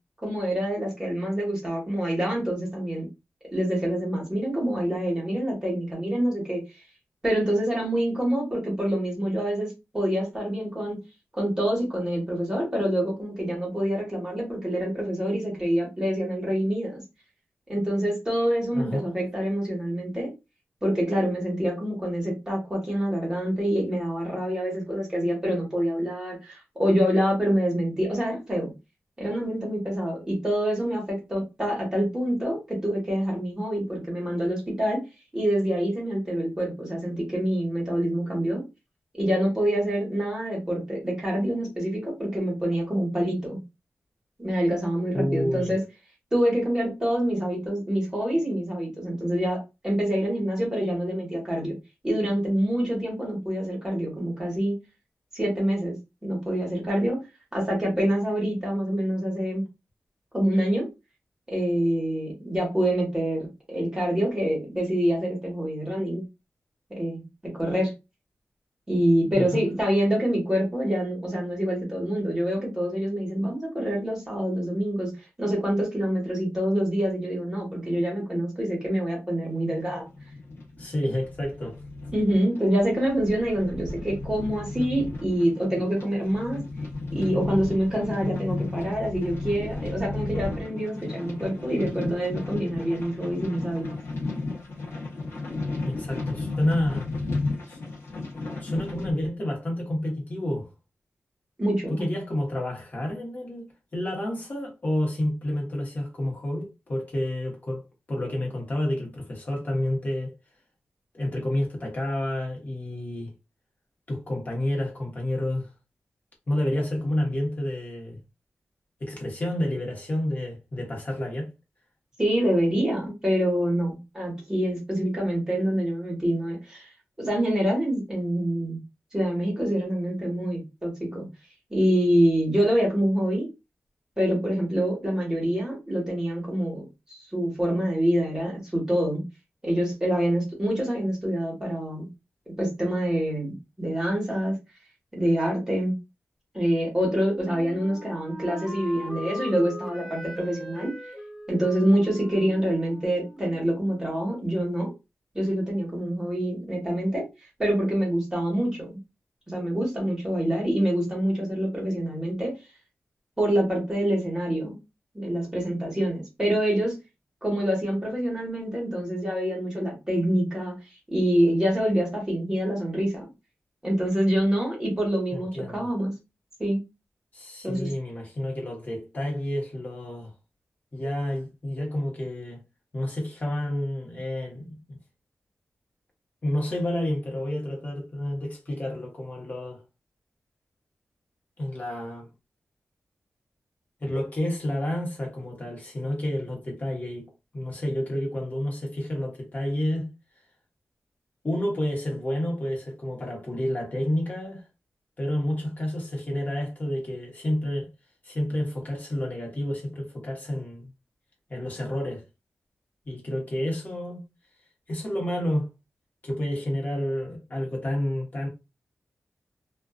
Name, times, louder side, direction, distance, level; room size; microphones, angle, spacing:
voice 1, 0.2-3.1 3.5-6.6 7.2-11.0 11.3-17.0 17.7-20.3 20.8-28.7 29.2-35.0 35.3-38.6 39.2-43.6 44.4-45.8 46.3-51.8 52.0-54.8 55.3-57.2 57.5-59.6 60.3-60.9 61.5-66.2 66.9-67.9 68.9-75.1 75.4-80.1 82.1-86.6 87.1-93.9 101.6-102.0 122.2-126.9 127.2-128.8 129.1-131.3 131.7-133.5 134.2-136.8 137.1-139.2 139.6-142.1 142.6-144.6 145.1-146.0 146.5-150.9 151.5-154.9 155.3-157.2 157.6-159.0 159.5-162.5 163.4-164.8 165.1-167.0 167.4-170.8 171.1-173.3 173.8-176.1 176.6-176.8 177.6-177.9, equal, 15° right, 1.2 m, -26 dB
voice 2, 18.7-19.1 45.1-45.7 69.4-69.6 80.8-81.8 95.8-97.1 97.7-97.8 98.6-100.7 101.9-107.8 108.1-110.3 111.1-113.3 114.1-115.7 116.5-118.2 119.0-121.5 175.3-175.9 177.3-180.3 180.9-182.6 182.9-185.0 186.4-189.8 191.6-192.3 194.0-200.1 201.4-204.6 205.2-207.9 208.2-210.9 211.5-212.2 213.1-214.2 214.9-215.7 216.2-218.5, left 1 dB, 35° left, 1.0 m, -29 dB
sound 1, 79.8-99.1, left 3 dB, 60° left, 0.9 m, -34 dB
Wind instrument woodwind instrument, 147.3-154.2, left 1 dB, ahead, 0.4 m, -39 dB
2.4 x 2.3 x 2.3 m
wide cardioid pair, 160°, 5 cm